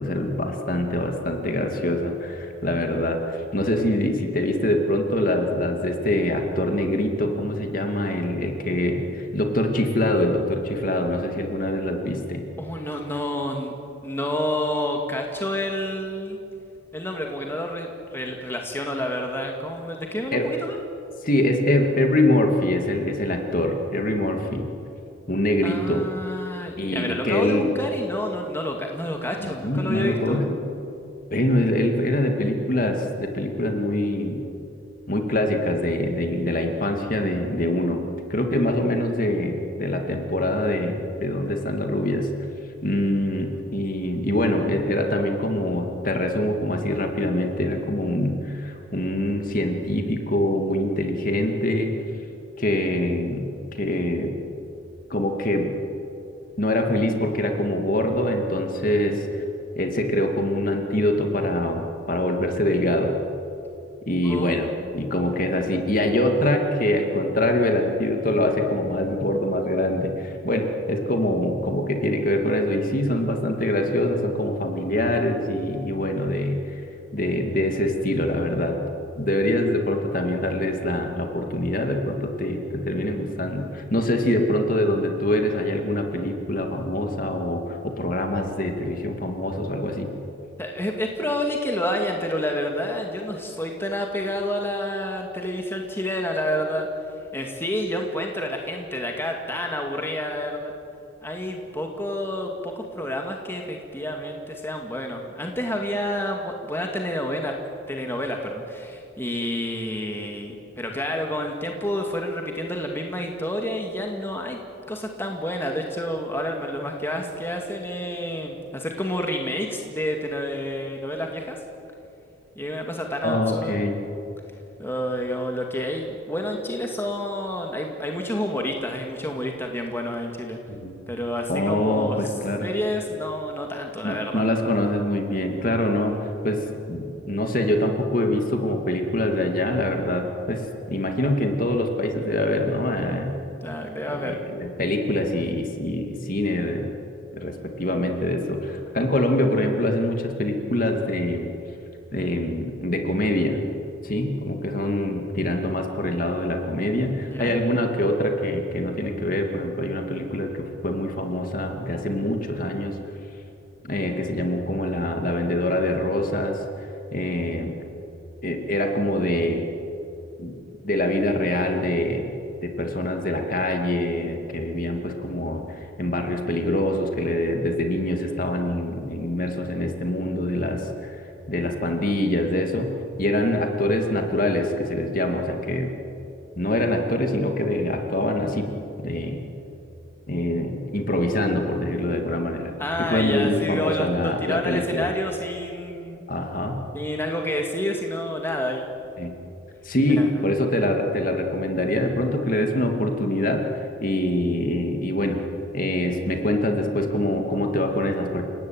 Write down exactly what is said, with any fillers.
ser bastante, bastante gracioso, la verdad. No sé si, si te viste de pronto las, las de este actor negrito, ¿cómo se llama? El, el que, Doctor Chiflado, el Doctor Chiflado, no sé si alguna vez las viste. Oh, no, no, no cacho el, el nombre, como que no lo re- re- relaciono, la verdad. ¿Cómo, ¿de qué era un poquito? Er- sí, es Ev- Every Murphy, es el, es el actor, Every Murphy, un negrito, Ah, ya, mira, y lo que acabo de buscar y él, no, no, no lo, ca- no lo cacho, no, nunca lo había no lo visto. conoce. Bueno, él, él era de películas, de películas muy, muy clásicas de, de- de la infancia de, de uno. Creo que más o menos de, de la temporada de, de ¿Dónde están las rubias? Mm, y, y bueno, e- era también como, te resumo como así rápidamente, era como un, un científico muy inteligente que, que como que no era feliz porque era como gordo, entonces él se creó como un antídoto para, para volverse delgado. Y bueno, y Oh, como que es así. Y hay otra que al contrario, el antídoto lo hace como más gordo, más grande. Bueno, es como, como que tiene que ver con eso. Y sí, son bastante graciosas, son como familiares y, y bueno, de, de, de ese estilo, la verdad. Deberías de pronto también darles la, la oportunidad, de pronto te, te terminen gustando. No sé si de pronto de donde tú eres hay alguna película famosa o, o programas de televisión famosos o algo así. es, es probable que lo hayan, pero la verdad, yo no soy tan apegado a la televisión chilena, la verdad. En sí, yo encuentro a la gente de acá tan aburrida, la verdad. Hay poco, pocos programas que efectivamente sean buenos. Antes había bu- buenas telenovelas, telenovelas, perdón. Y... Pero claro, con el tiempo fueron repitiendo las mismas historias y ya no hay cosas tan buenas. De hecho, ahora lo más que, ha- que hacen es hacer como remakes de, tele- de novelas viejas. Y es una cosa tan Ok. absurda. No, digamos, lo que hay bueno en Chile son... Hay, hay muchos humoristas, hay muchos humoristas bien buenos en Chile. Pero así Oh, como pues claro. series, no, no tanto, la No, no verdad. las conoces muy bien, claro, no. Pues no sé, yo tampoco he visto como películas de allá, la verdad. Pues imagino que en todos los países debe haber, ¿no? Eh, Ah, debe haber. eh, películas y, y cine de- respectivamente de eso. Acá en Colombia, por ejemplo, hacen muchas películas de, de, de comedia, ¿sí? Como que son tirando más por el lado de la comedia. Hay Ya. alguna que otra que, que no tiene que ver, por ejemplo, hay una película que fue muy famosa de hace muchos años, eh, que se llamó como La, la Vendedora de Rosas. eh, eh, Era como de, de la vida real de, de personas de la calle que vivían pues como en barrios peligrosos, que le- desde niños estaban in- inmersos en este mundo de las, de las pandillas, de eso, y eran actores naturales, que se les llama, o sea que no eran actores, sino que de- actuaban así, de, eh, improvisando, por decirlo de alguna manera. Y Ah, fue muy, ya, muy sí, como famosa los, los la, la tiraron al película. escenario sin, Ajá. sin algo que decir, sino nada. Sí, sí, por eso te la, te la recomendaría de pronto que le des una oportunidad y, y bueno, eh, me cuentas después cómo, cómo te va con esas, porque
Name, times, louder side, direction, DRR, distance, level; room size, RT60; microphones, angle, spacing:
voice 1, 0.0-12.5 20.3-20.5 21.2-24.7 25.3-26.1 26.8-27.7 29.4-30.6 31.3-34.4 35.1-38.0 38.3-42.3 42.8-51.9 52.6-53.5 53.8-54.3 55.1-55.7 56.6-59.4 59.8-63.1 64.1-76.6 77.1-78.8 79.2-90.1 123.2-124.0 130.7-130.9 131.5-132.7 134.0-136.1 136.4-140.6 140.9-143.4 144.1-146.9 147.3-151.5 152.1-153.6 154.0-163.0 163.8-166.6 167.1-167.8 168.4-169.7 170.4-170.6 170.8-172.3 172.6-175.6 176.0-181.2 181.5-182.9 183.2-185.9 186.6-188.7 189.0-189.4 190.3-192.7 193.1-195.1 196.3-196.8 199.2-199.3 199.8-203.7 204.0-205.4 205.7-208.4, left 1 dB, 45° left, 4 dB, 2.5 m, -24 dB
voice 2, 12.6-13.8 14.0-16.4 16.9-20.8 25.6-30.4 64.2-64.9 90.6-96.9 97.3-100.7 101.2-107.6 107.9-114.6 114.9-121.6 122.6-123.8 124.8-130.6 131.1-132.2 132.6-134.5 136.1-136.2 143.6-144.4 157.3-157.6 192.8-196.2 196.9-198.9 200.2-200.3, equal, 10° left, 2 dB, 2.1 m, -29 dB
29.5 x 18.0 x 9.0 m, 2.7 s
head